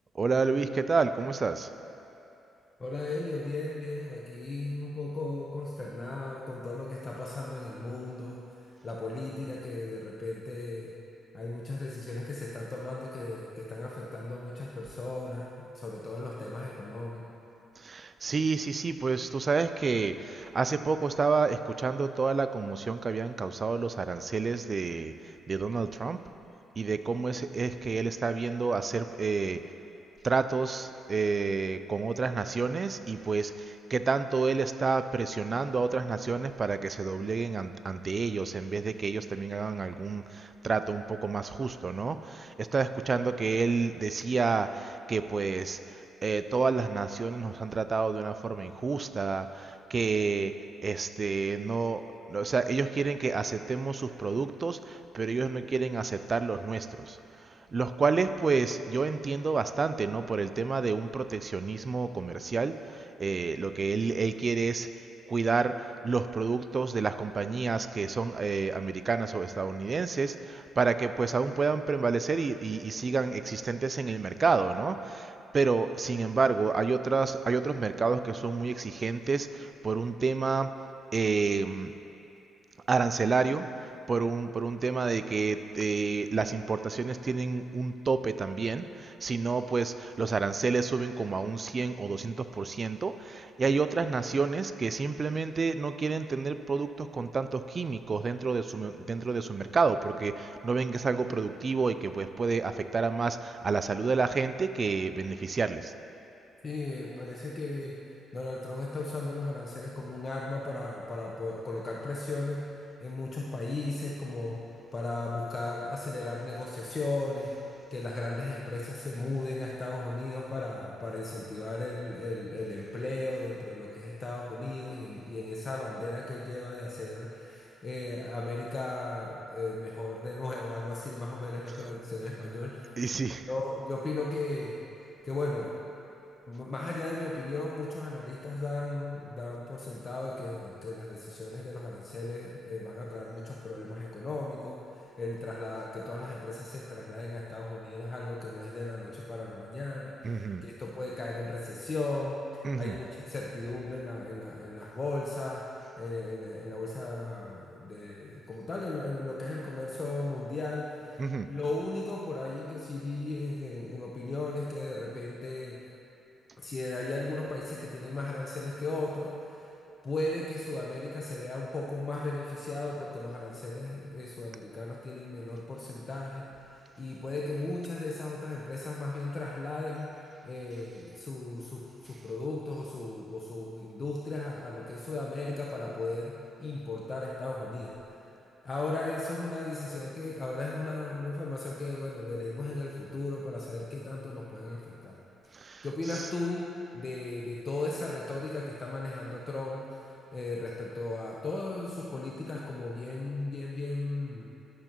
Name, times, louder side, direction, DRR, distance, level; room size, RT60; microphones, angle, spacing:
voice 1, 0.2-1.7 17.8-25.1 25.5-26.2 26.8-29.6 30.2-50.5 50.8-52.0 52.3-57.2 57.7-64.9 65.3-80.7 81.1-81.9 82.9-105.9 133.0-133.5 150.2-150.6 152.6-153.0 161.2-161.5 195.5-195.9, right 4 dB, 35° right, 11 dB, 0.3 m, -29 dB
voice 2, 2.8-10.9 11.3-17.3 106.6-133.0 133.5-134.8 135.2-135.7 136.5-152.4 152.7-165.8 166.6-169.7 170.0-188.2 188.6-195.2 195.8-196.7 196.9-204.5, left 2 dB, 35° left, -3 dB, 0.7 m, -36 dB
11.0 x 6.6 x 3.0 m, 2.9 s
cardioid pair, 90°, 0 cm